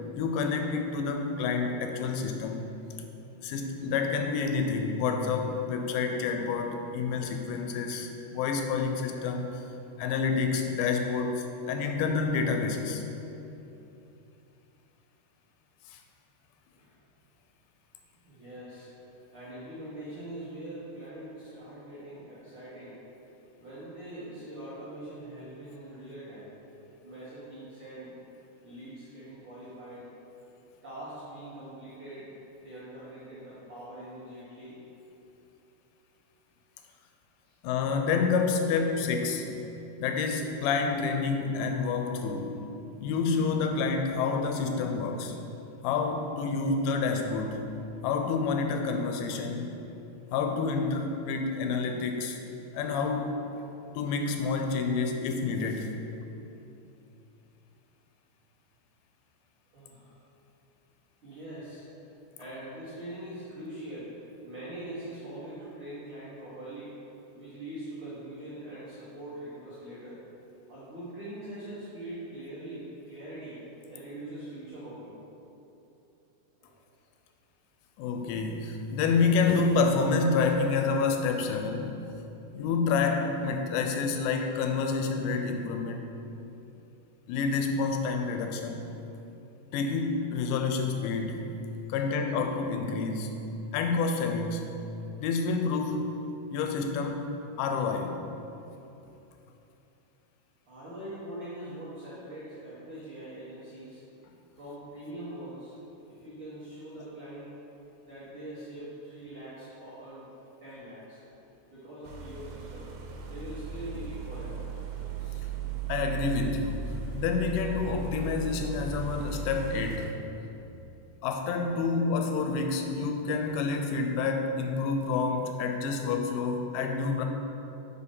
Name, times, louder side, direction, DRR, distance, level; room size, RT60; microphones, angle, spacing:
voice 1, 0.2-2.6 3.4-9.7 10.0-13.0 15.9-16.0 37.6-39.5 40.0-42.6 43.0-45.4 45.8-47.6 48.0-49.8 50.3-52.4 52.7-53.3 54.0-56.0 78.0-82.0 82.5-86.1 87.3-88.8 89.7-91.5 91.9-93.4 93.7-94.7 95.2-96.0 96.5-97.3 97.6-98.2 115.9-120.2 121.2-127.2, left 4 dB, 85° left, 4 dB, 2.9 m, -28 dB
voice 2, 18.1-18.9 19.3-22.9 23.6-26.5 27.0-28.1 28.6-30.1 30.8-32.3 32.6-34.8 37.4-37.5 59.7-60.1 61.2-61.8 62.4-64.1 64.4-66.9 67.3-70.2 70.7-73.6 73.9-75.2 76.6-76.7 100.7-104.0 104.5-105.7 106.1-107.5 108.0-110.3 110.6-111.2 111.7-112.9 113.2-114.7, right 1 dB, 70° right, -11 dB, 1.2 m, -42 dB
sound 1, 112.0-120.0, right 5 dB, 90° right, 2.9 m, -37 dB
6.8 x 5.0 x 5.3 m, 2.9 s
omnidirectional pair, 5.0 m